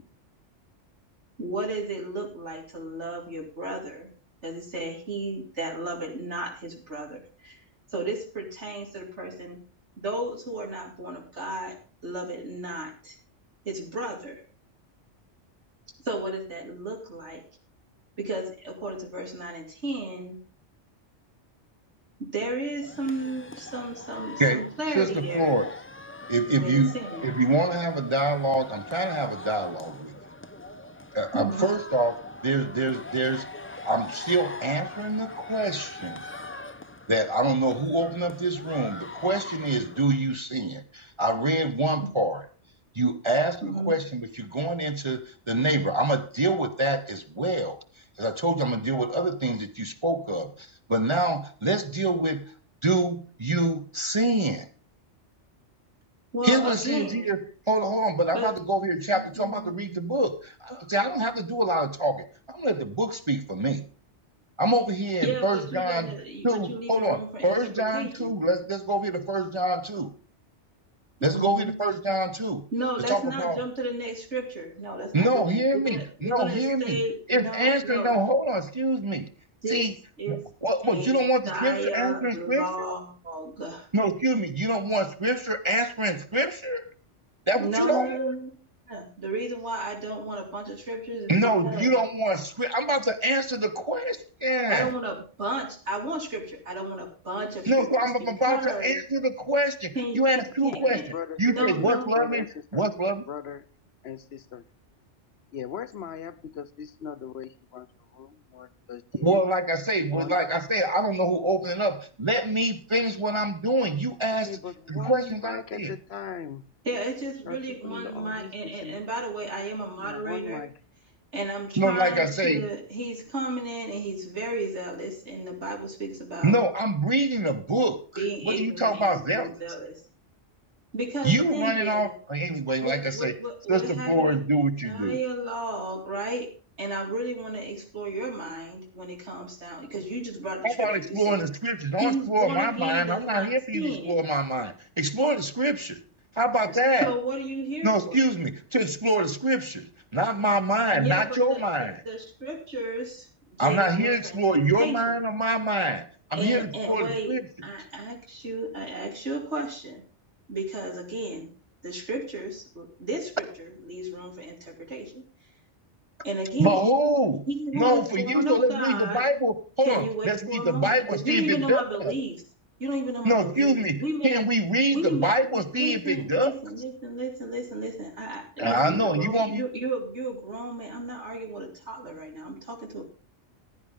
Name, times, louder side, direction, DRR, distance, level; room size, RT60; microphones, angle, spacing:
voice 1, 1.4-4.1 4.4-7.6 7.9-9.6 10.0-13.2 13.6-14.4 16.0-17.4 18.2-20.4 22.3-25.5 26.5-27.3 31.3-31.7 42.0-42.1 43.6-43.9 56.3-57.3 58.3-58.5 59.1-60.1 65.2-68.3 71.3-71.7 72.7-78.2 79.6-79.9 80.2-80.5 80.8-81.2 81.5-83.9 87.5-88.6 88.9-92.0 94.7-99.0 99.9-100.2 100.6-101.1 101.5-102.1 116.8-120.6 121.3-126.6 128.2-130.0 130.9-132.1 132.8-134.4 134.8-136.5 136.8-141.4 142.0-144.2 146.7-148.2 150.9-153.3 153.6-155.1 156.3-157.3 157.6-160.0 160.5-161.5 161.8-165.2 166.2-166.9 167.5-169.2 169.8-172.4 172.8-174.4 174.9-183.0, right 2 dB, 70° right, 1 dB, 3.0 m, -33 dB
sound 1, 22.8-40.0, left 2 dB, 20° left, 0.3 m, -41 dB
voice 2, 24.9-25.7 26.3-26.9 27.2-30.1 31.1-33.5 33.8-36.2 37.1-42.4 42.9-47.8 48.2-52.4 52.8-54.7 56.4-63.8 64.6-66.1 66.4-70.1 71.2-72.6 73.1-73.6 75.1-77.0 77.3-79.3 79.7-79.9 80.3-82.7 83.9-86.9 87.5-88.3 91.3-94.9 97.7-101.0 101.4-102.5 102.7-103.2 109.2-114.5 114.9-115.9 121.8-122.6 126.4-128.0 128.4-129.6 131.2-133.3 133.7-135.2 140.6-146.0 146.4-147.1 147.8-151.9 153.6-157.4 166.6-167.4 167.7-172.1 173.2-176.6 178.6-179.6, right 1 dB, 30° right, 9 dB, 0.7 m, -25 dB
voice 3, 100.9-102.8 103.3-103.7 104.0-104.6 105.5-107.9 108.1-109.4 110.1-110.4 114.4-116.6 117.4-117.6 117.8-119.0 119.9-120.7, left 8 dB, 65° left, 17 dB, 0.9 m, -38 dB
15.5 x 9.9 x 3.5 m, 0.36 s
omnidirectional pair, 1.2 m